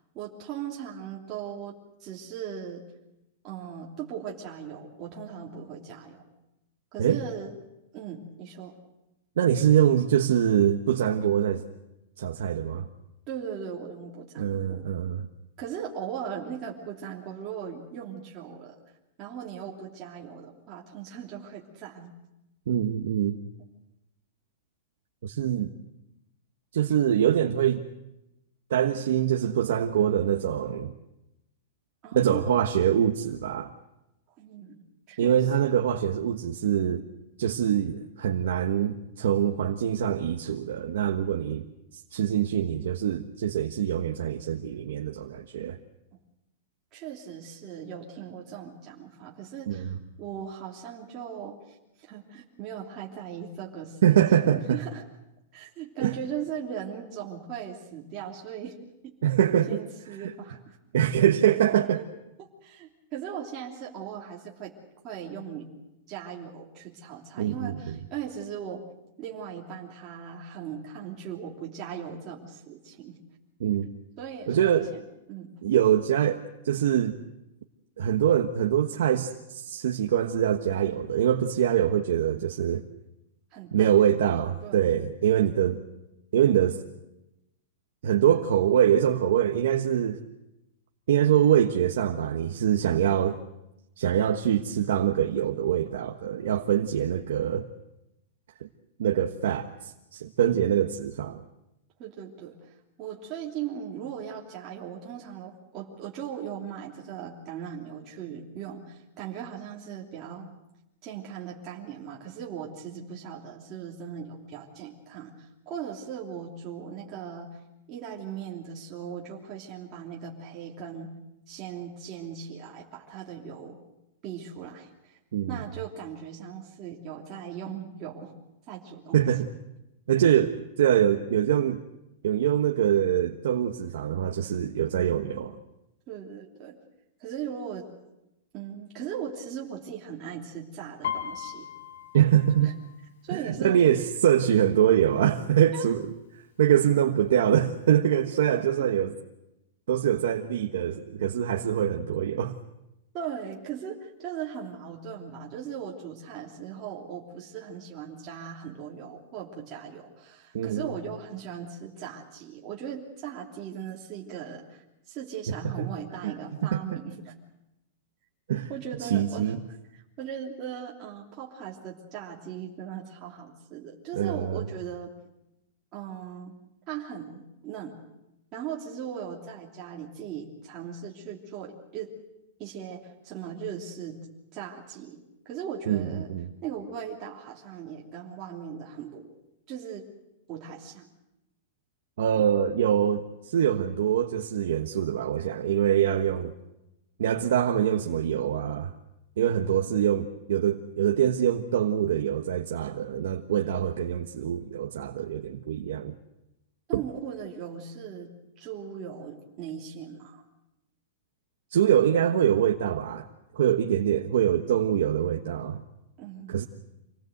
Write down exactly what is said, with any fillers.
我通常都只是，嗯，都不会加油。我通常都不会加油。可哎，是，嗯，你说，那你是用就是不粘锅在炒菜的吗？对对对，我用不粘嗯锅。嗯，可是偶尔那个不粘锅如果用久了，然后你又不加油的话，通常就会粘。嗯嗯，我是就是有点会担心，就是不粘锅的那种那种化哦，学物质吧，嗯，因为它那确实，个化学物质是就是很难从环境上移除的。那如果你吃进去，你就是就等于是永远在你身体里面那种感觉。确实是有听过这种讲法，可是嗯，我好像就没有太在意这个事情，感觉就是人总会死掉，所以先吃吧。可是我现在是偶尔还是会会用加油去炒菜，因为嗯嗯嗯，因为其实我另外一半他很抗拒我不加油这种事情，嗯，所以我觉得所以我现嗯有加，就是很多人很多菜吃吃习惯是要加油的，因为不吃加油会觉得就是很没有味淡，道。对，对，因为你的因为你的很多口味，有一种口味应该是应该说味觉上吧，你是想要想要去吃到那个油的味道的，要分解那个那个 fat，分解那个脂肪。对对对，我最近如果要加油，我通常都我我就有买这个橄榄油去用，感觉好像是比较健康的概念嘛。可是我其实不晓得是不是真的有比较健康，或者是我煮那个意大利面的时候，我就会先把那个培根先煎起来，把它的油逼出来，嗯，那就感觉像是有在用油在煮东西。那就有对啊，有有用有用那个动物脂肪的话，就是有在用油。对对对，可是如果嗯，可是我其实我自己很爱吃炸的东西，所以也是那你也摄取很多油啊，除那个是弄不掉的。那个虽然就算有都是有在粒的，可是还是会很多油。对，可是就是很矛盾吧。就是我煮菜的时候，我不是很喜欢加很多油或者不加油，可是我嗯，又很喜欢吃炸鸡。我觉得炸鸡真的是一个世界上很伟大一个发明。我觉得我奇迹。我觉得嗯，Popeyes 的炸鸡真的超好吃的，就是我嗯觉得嗯它很嫩，然后其实我有在家里自己尝试去做日一些什么日式炸鸡，可是我觉嗯嗯得嗯，那个味道好像也跟外面的很不就是不太像。呃，有是有很多就是元素的吧，我想，因为要用，你要知道他们用什么油啊，因为很多是用有的有的店是用动物的油在炸的，那味道会跟用植物油炸的有点不一样。动物的油是猪油那些吗？猪油应该会有味道吧，会有一点点会有动物油的味道。嗯。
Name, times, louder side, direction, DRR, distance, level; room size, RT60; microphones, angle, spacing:
voice 1, 0.1-2.8 3.4-6.2 6.9-7.6 7.9-8.7 13.3-14.9 15.6-18.7 19.2-22.1 32.0-32.5 34.4-34.8 35.1-35.4 46.9-55.0 55.5-58.7 59.0-59.1 59.7-60.8 61.9-62.0 62.4-64.7 65.0-65.7 66.1-68.8 69.2-73.2 73.8-75.5 83.5-84.0 84.6-85.0 100.5-100.6 102.0-110.5 111.0-117.5 117.9-121.1 121.5-123.8 124.2-125.2 125.5-128.3 128.7-129.2 130.2-130.3 136.1-136.8 137.2-137.9 138.5-141.7 142.6-142.7 143.2-143.8 145.7-145.8 148.5-148.9 153.1-167.3 168.7-169.5 169.9-175.1 175.9-176.5 176.9-178.0 178.5-182.1 182.6-184.2 184.5-185.2 185.4-186.3 186.6-189.2 189.7-190.1 190.5-191.1 192.3-192.4 206.9-210.4 216.2-216.7, right 8 dB, 25° right, -3 dB, 3.0 m, -38 dB
voice 2, 9.4-11.6 12.2-12.9 14.4-15.3 22.7-23.4 25.2-25.7 26.7-27.9 28.7-30.9 32.1-33.7 35.2-37.0 37.4-41.6 42.1-45.8 49.7-50.0 54.0-54.8 56.0-56.1 59.2-59.8 60.2-60.3 60.9-62.0 67.4-67.9 73.6-73.9 74.5-74.9 75.6-77.2 78.0-82.8 83.7-85.8 86.3-86.8 88.0-90.2 91.1-93.4 94.0-97.7 99.0-101.4 125.3-125.6 129.1-129.5 130.1-130.5 130.8-131.8 132.2-135.6 142.1-142.7 143.3-146.0 146.6-149.1 149.9-152.6 160.5-160.9 165.6-165.9 166.2-166.3 166.7-167.0 168.5-168.7 169.0-169.6 174.2-174.6 185.9-186.5 192.2-196.5 197.2-198.9 199.4-206.1 206.9-207.0 211.7-213.3 213.5-215.8 216.5-216.6, right 10 dB, 70° right, 4 dB, 1.4 m, -24 dB
Piano, 141.0-144.7 145.0-145.4 145.8-146.4 147.0-147.1 147.3-148.4 148.7-148.8, left 8 dB, 70° left, 5.0 m, -38 dB
26.5 x 19.0 x 8.1 m, 0.92 s
supercardioid pair, 175°, 0 cm